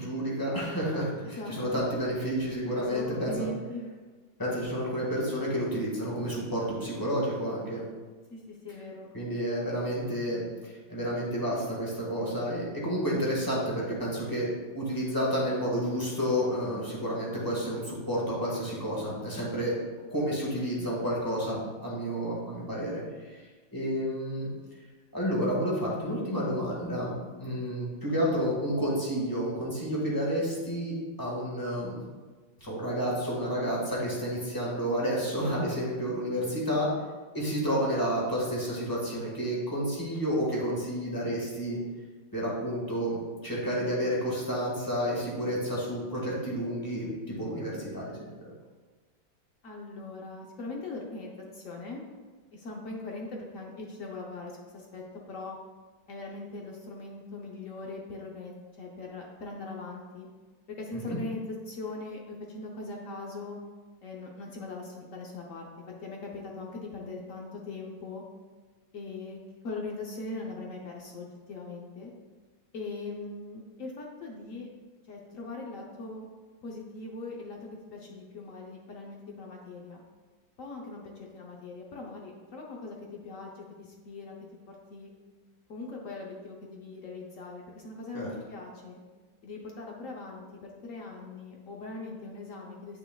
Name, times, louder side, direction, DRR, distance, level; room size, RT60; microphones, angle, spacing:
voice 1, 0.0-3.5 4.4-7.8 9.1-14.5 14.7-19.7 20.1-23.4 23.7-24.5 25.1-32.0 32.6-36.9 37.3-41.8 42.3-43.2 43.4-48.3 60.9-61.2 88.1-88.3, equal, 10° left, -5 dB, 1.3 m, -30 dB
voice 2, 1.4-1.8 2.7-3.8 8.3-9.1 49.6-52.0 52.5-55.6 56.1-60.3 60.7-63.6 64.0-65.6 66.0-68.2 68.9-69.4 69.6-72.1 72.7-74.7 75.1-76.3 76.6-80.0 80.6-84.3 84.7-85.1 85.7-89.0 89.4-93.0, left 3 dB, 60° left, -1 dB, 0.8 m, -40 dB
7.8 x 6.2 x 2.2 m, 1.4 s
omnidirectional pair, 2.1 m